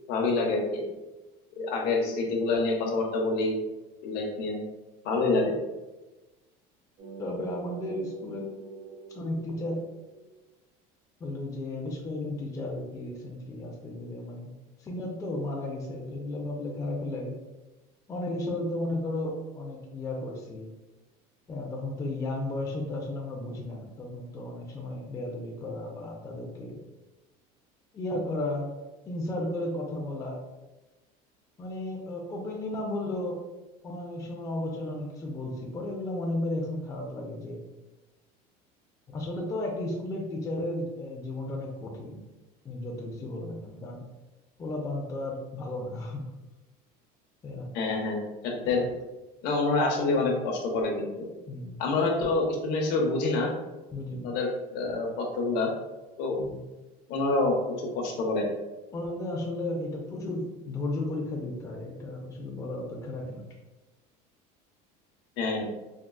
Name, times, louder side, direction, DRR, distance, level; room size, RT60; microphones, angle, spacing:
voice 1, 0.1-0.8 1.6-3.5 4.0-4.6 5.0-5.5 47.7-48.2 48.4-48.8 49.4-51.3 51.8-53.5 54.2-55.7 56.2-56.4 57.1-58.5 65.4-65.6, left 3 dB, 60° left, 1 dB, 0.8 m, -27 dB
sound 1, 7.0-10.5, right 3 dB, 75° right, 1.1 m, -44 dB
voice 2, 7.2-8.5 9.2-9.8 11.2-14.5 14.8-17.4 18.1-20.7 21.5-26.8 27.9-28.7 29.1-30.4 31.6-33.4 33.8-37.6 39.1-42.2 42.6-44.0 44.6-46.2 47.4-47.7 48.7-48.9 51.5-51.8 53.9-54.3 56.4-56.6 58.9-63.4, left 1 dB, 15° left, -1 dB, 0.4 m, -34 dB
3.6 x 2.3 x 2.3 m, 1.1 s
cardioid pair, 140°, 19 cm